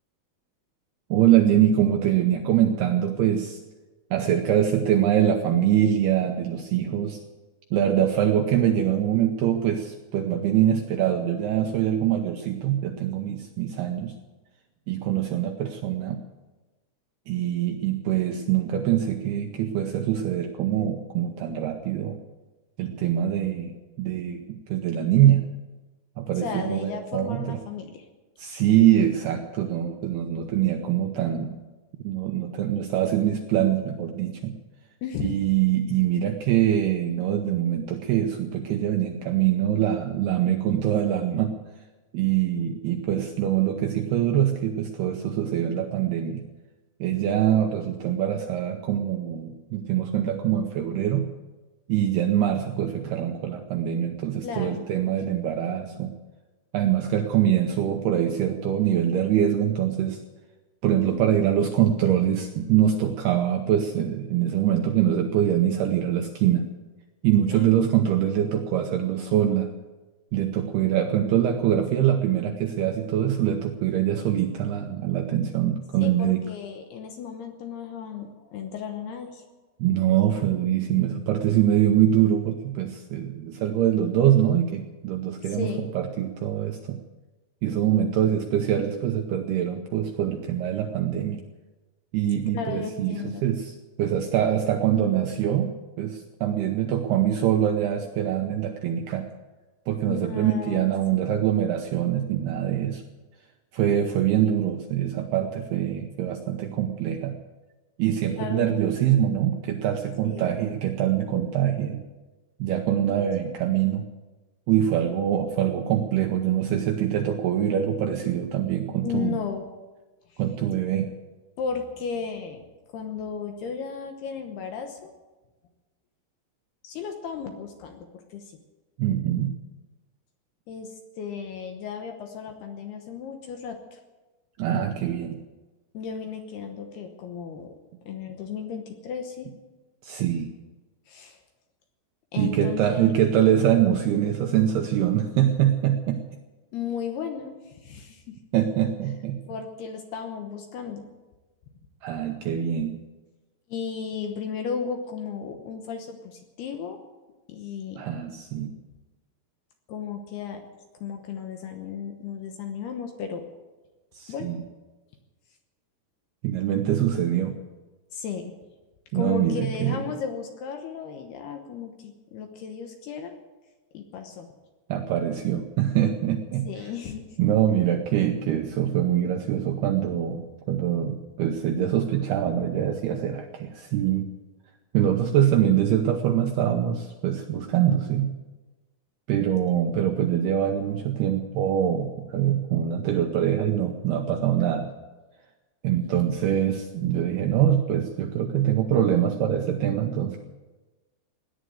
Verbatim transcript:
Hola Jenny, como te venía comentando, pues acerca de este tema de la familia, de los hijos, la verdad fue algo que me llegó en un momento pues, pues más bien inesperado. Yo ya soy algo mayorcito, ya tengo mis, mis años y conocí a una persona y, y pues nunca pensé que, que fuese a suceder como, como tan rápido el tema de, de, pues, de la niña. O Apareció sea, de de ella un a formar una otro. familia. Sí, exacto, no, pues no, no tenía como tan, no, no, te- no estaba haciendo mis planes, mejor dicho. Y, y mira que, no, desde el momento que supe que ella venía en camino, la, la amé con toda el alma. Y, y pues lo, lo que sí fue duro es que pues todo esto sucedió en la pandemia. Ella resultó embarazada como, nos dimos cuenta como en febrero, y ya en marzo pues fue que arrancó la pandemia, entonces todo el Claro. tema del embarazo. Además que al comienzo hubo por ahí cierto nivel de riesgo, entonces, por ejemplo, para ir a los controles nos tocaba, pues, eh, en ese momento que no se podía ni salir a la esquina. Y muchos de los Claro. controles le tocó hacerlos sola, le tocó ir a, por ejemplo, la ecografía, la primera que se hace y todo eso, le tocó ir a ella solita a la, a la atención con Sí, el médico. porque en ese momento no dejaban entrar a nadie. No, fue durísimo. Esa parte sí me dio muy duro porque pues eh, es algo de los dos, ¿no? Y que los dos queríamos Sí, compartir todo esto. Y esos momentos así especiales pues se perdieron pues por el tema de la pandemia. sí, Y, y claro, yo preciso, entiendo. pues, pues hasta, hasta cuando nació, pues también me tocó a mí solo allá esperando en la clínica porque no se permitían Ay, aún las sí. aglomeraciones ni nada de eso. Fue, fue bien duro, sí, esa parte fue, fue bastante compleja. Y siempre el Claro, nerviosismo, ¿no? ¿Qué tal se contagie? ¿Qué sí. tal me contagie? Ya con una bebé en camino. Uy, fue algo, fue algo complejo. Yo no sé si a ti te tocó vivir algo parecido también con tu, No, con tu bebé. porque cuando yo ya quedé en embarazo, sí lo estábamos buscando, porque sí. Ujú. Este, ya había pasado la pandemia hace mucho rato. Ah, qué bien. Yo vine quedando que como en el dos mil veintitrés, sí. Sí. ¿Y qué tal, y qué Entonces, tal esa emoción y esa sensación? muy buena, porque lo estábamos buscando. Ay, qué bien. Y primero hubo como un falso positivo y Ah, sí. como que, a- como que nos desanim- nos desanimamos, pero bueno, Sí. Finalmente sucedió. sí, No, como que mira dejamos que de buscarlo y ya como que lo que Dios quiera y pasó. apareció. Sí, No, mira que, que eso fue muy gracioso cuando, cuando pues ella sospechaba, ¿no? Ella decía, ¿será que sí? Y nosotros pues también de cierta forma estábamos pues buscando, ¿sí? Pero, pero pues yo llevaba ya mucho tiempo eh, con una anterior pareja y no, no ha pasado nada. Entonces yo dije, no, pues yo creo que tengo problemas para ese tema, entonces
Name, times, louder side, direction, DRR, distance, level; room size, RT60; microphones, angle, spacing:
voice 1, 1.1-3.6 4.1-7.2 7.7-14.1 14.9-16.2 17.3-22.2 22.8-25.4 26.2-27.6 28.4-31.5 32.0-34.5 35.2-41.5 42.1-46.4 47.0-51.3 51.9-56.1 56.7-60.2 60.8-66.7 67.2-69.7 70.3-76.4 79.8-85.7 85.9-87.0 87.6-91.4 92.1-95.7 96.0-99.3 99.9-103.0 103.7-107.3 108.0-112.0 112.6-114.0 114.7-119.4 120.4-121.1 129.0-129.5 134.6-135.4 140.0-140.5 142.4-146.2 148.5-149.4 152.0-153.0 158.0-158.7 164.1-164.6 166.4-167.5 169.1-170.0 174.9-176.9 177.4-184.3 184.9-188.3 189.3-194.9 195.8-200.4, right 10 dB, 75° right, 4 dB, 2.4 m, -24 dB
voice 2, 26.4-28.1 35.0-35.4 54.4-54.8 61.0-61.5 67.5-67.8 76.0-79.5 85.5-85.9 92.5-93.4 100.0-100.9 101.1-101.2 108.3-108.6 110.2-110.5 113.1-113.3 119.0-119.7 120.3-120.4 121.6-125.1 126.8-128.6 130.7-134.0 135.9-137.7 138.0-139.5 141.1-141.4 142.3-143.2 146.7-148.4 149.5-151.0 153.7-157.0 157.5-158.1 159.9-160.6 161.0-163.4 164.3-164.5 168.1-168.5 169.1-173.3 173.9-174.5 176.7-177.2, left 6 dB, 70° left, 5 dB, 2.7 m, -34 dB
18.0 x 10.5 x 7.9 m, 1.2 s
omnidirectional pair, 5.6 m